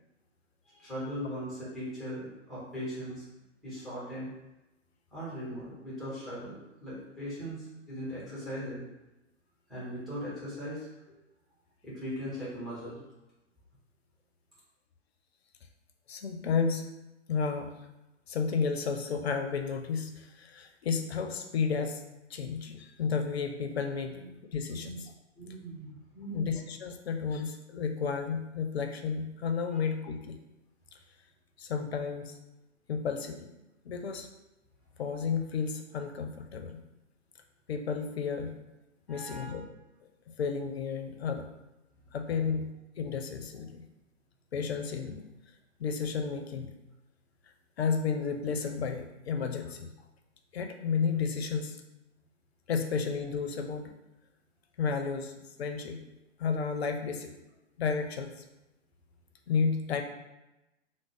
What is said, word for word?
Trouble, once a teacher of patience, is shortened or removed without struggle. Like patience isn't exercised, and without exercise, it weakens like a muscle. Sometimes, uh, something else also I have been noticed is how speed has changed the way people make decisions. Decisions that once required reflection are now made quickly, sometimes impulsively, because pausing feels uncomfortable. People fear missing out, failing behind, or appearing indecisive. Patience in decision making has been replaced by emergency. Yet many decisions, especially those about values, friendship, or uh, life deci- directions, need time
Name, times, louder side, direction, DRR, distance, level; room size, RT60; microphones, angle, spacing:
voice 1, 0.6-3.3 3.6-4.3 5.1-8.8 9.7-10.9 11.8-13.0 24.1-24.2 24.7-24.9 25.4-26.4 29.7-29.8 39.1-39.5, equal, ahead, -8 dB, 0.5 m, -39 dB
voice 2, 16.1-16.8 17.3-17.7 18.3-22.0 22.3-24.2 24.5-25.1 26.3-30.4 31.6-32.3 32.9-33.5 33.8-34.3 35.0-36.8 37.7-38.6 39.1-39.6 40.4-41.5 42.1-42.7 43.0-43.8 44.5-45.3 45.8-46.8 47.8-49.9 50.5-51.8 52.7-53.9 54.8-55.3 55.6-56.0 56.4-57.4 57.8-58.3 59.5-60.0, left 5 dB, 55° left, 6 dB, 0.5 m, -32 dB
3.5 x 2.0 x 3.2 m, 0.98 s
figure-of-eight pair, 115°, 37 cm